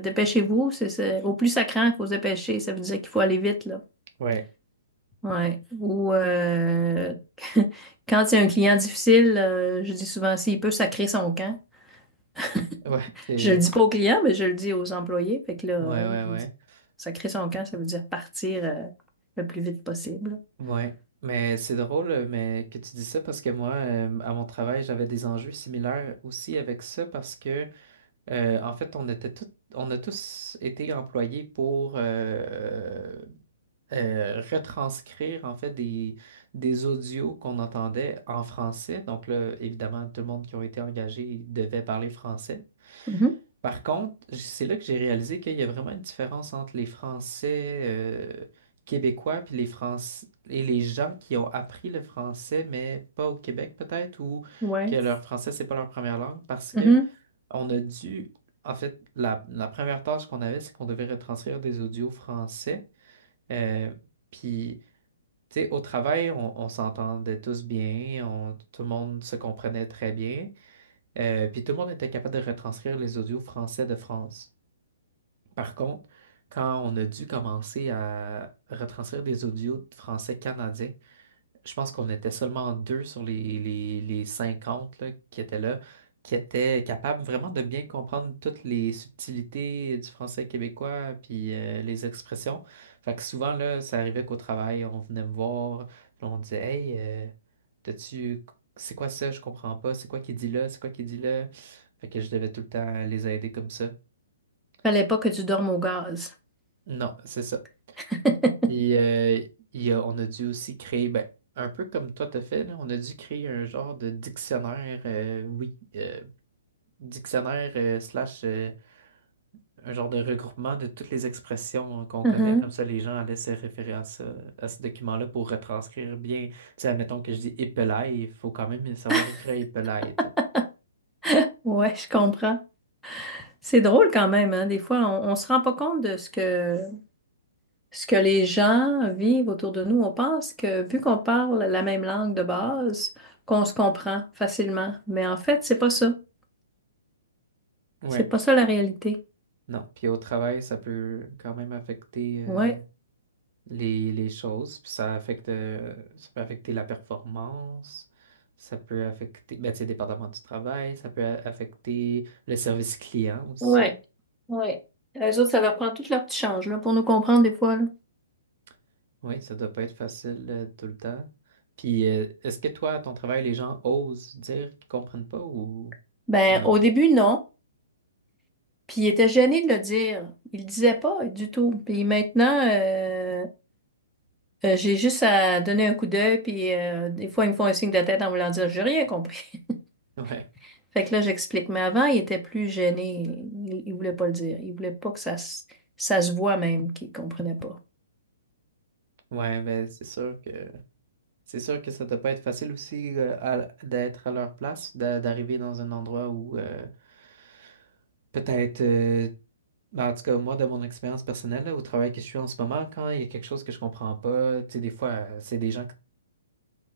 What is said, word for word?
Dépêchez-vous, c'est, c'est au plus sacrant qu'il faut se dépêcher. Ça veut dire qu'il faut aller vite, là. Ouais. Ouais. Ou euh, quand il y a un client difficile, euh, je dis souvent, s'il peut sacrer son camp. Ouais, c'est... Je le dis pas aux clients, mais je le dis aux employés. Fait que là, ouais, euh, ouais, ouais. Sacrer son camp, ça veut dire partir euh, le plus vite possible. Ouais. Mais c'est drôle mais que tu dis ça parce que moi, euh, à mon travail, j'avais des enjeux similaires aussi avec ça parce que, euh, en fait, on était tout, on a tous été employés pour euh, euh, retranscrire, en fait, des, des audios qu'on entendait en français. Donc là, évidemment, tout le monde qui a été engagé devait parler français. Mm-hmm. Par contre, c'est là que j'ai réalisé qu'il y a vraiment une différence entre les Français... Euh, québécois puis les Français et les gens qui ont appris le français mais pas au Québec peut-être ou ouais. que leur français c'est pas leur première langue parce que mm-hmm. on a dû en fait la, la première tâche qu'on avait c'est qu'on devait retranscrire des audios français euh, puis tu sais au travail on, on s'entendait tous bien on, tout le monde se comprenait très bien euh, puis tout le monde était capable de retranscrire les audios français de France. Par contre quand on a dû commencer à retranscrire des audios français canadiens, je pense qu'on était seulement deux sur les, les, les cinquante là, qui étaient là, qui étaient capables vraiment de bien comprendre toutes les subtilités du français québécois, puis euh, les expressions. Fait que souvent, là, ça arrivait qu'au travail, on venait me voir, on disait « Hey, euh, t'as-tu... c'est quoi ça? Je comprends pas. C'est quoi qui dit là? C'est quoi qui dit là? » Fait que je devais tout le temps les aider comme ça. Fallait pas que tu dormes au gaz. Non, c'est ça. Et euh, y a, on a dû aussi créer, ben, un peu comme toi t'as fait, là, on a dû créer un genre de dictionnaire, euh, oui, euh, dictionnaire euh, slash euh, un genre de regroupement de toutes les expressions qu'on mm-hmm. connaît. Comme ça, les gens allaient se référer à ça, à ce document-là pour retranscrire bien. Tu sais, admettons que je dis épelaille, il faut quand même savoir écrire épelaille. Ouais, je comprends. C'est drôle quand même, hein? Des fois, on ne se rend pas compte de ce que, ce que les gens vivent autour de nous. On pense que, vu qu'on parle la même langue de base, qu'on se comprend facilement. Mais en fait, c'est pas ça. Ouais. C'est pas ça la réalité. Non, puis au travail, ça peut quand même affecter euh, ouais. les, les choses. Puis ça affecte, euh, ça peut affecter la performance. Ça peut affecter, ben, tu sais, dépendamment du travail, ça peut affecter le service client aussi. Oui, oui. Les autres, ça leur prend tout leur petit change là, pour nous comprendre des fois. Là. Oui, ça doit pas être facile euh, tout le temps. Puis, euh, est-ce que toi, à ton travail, les gens osent dire qu'ils comprennent pas ou... Ben, non? Au début, non. Puis, ils étaient gênés de le dire. Ils le disaient pas du tout. Puis maintenant... Euh... Euh, j'ai juste à donner un coup d'œil, puis euh, des fois, ils me font un signe de tête en voulant dire « j'ai rien compris ». Ouais. Fait que là, j'explique. Mais avant, ils étaient plus gênés. Ils ne voulaient pas le dire. Ils ne voulaient pas que ça, ça se voit même qu'ils ne comprenaient pas. Ouais, ben c'est sûr que c'est sûr que ça ne doit pas être facile aussi euh, à- d'être à leur place, d'a- d'arriver dans un endroit où euh, peut-être... euh, ben, en tout cas, moi, de mon expérience personnelle, là, au travail que je suis en ce moment, quand il y a quelque chose que je comprends pas, tu sais, des fois, euh, c'est des gens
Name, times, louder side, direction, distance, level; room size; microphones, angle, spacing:
voice 1, 0.0-3.8 5.2-11.6 12.4-12.7 13.4-16.4 17.0-18.9 19.4-20.4 43.1-43.3 54.6-54.9 56.7-57.1 104.8-106.3 108.1-108.7 122.2-122.7 129.1-129.4 130.4-130.7 131.2-132.6 133.0-137.0 137.9-143.1 143.5-146.2 148.2-149.2 152.5-152.8 163.6-163.9 164.5-164.8 165.1-167.9 176.3-177.4 178.9-183.5 184.6-189.8 190.9-195.6 196.0-197.8, right 1 dB, ahead, 0.5 m, -23 dB
voice 2, 12.8-13.6 15.8-16.8 20.6-20.9 21.2-28.0 28.3-33.4 33.9-43.2 43.6-48.5 48.9-56.9 57.5-58.3 58.6-63.2 63.5-64.0 64.3-64.8 65.5-70.9 71.1-74.5 75.6-81.3 81.6-97.3 97.8-98.4 98.8-101.8 102.1-103.9 106.9-107.6 108.7-109.5 109.7-111.3 111.6-116.3 117.0-119.1 119.8-130.2 148.0-148.3 149.7-152.8 153.7-158.0 158.6-163.9 169.2-171.3 171.8-175.9 176.5-176.7 190.2-190.4 199.3-200.7 201.5-206.9 207.2-207.8 208.3-209.3 209.9-215.9, right 6 dB, 50° right, 0.5 m, -30 dB
2.3 x 2.3 x 3.7 m
hypercardioid pair, 135°, 0 cm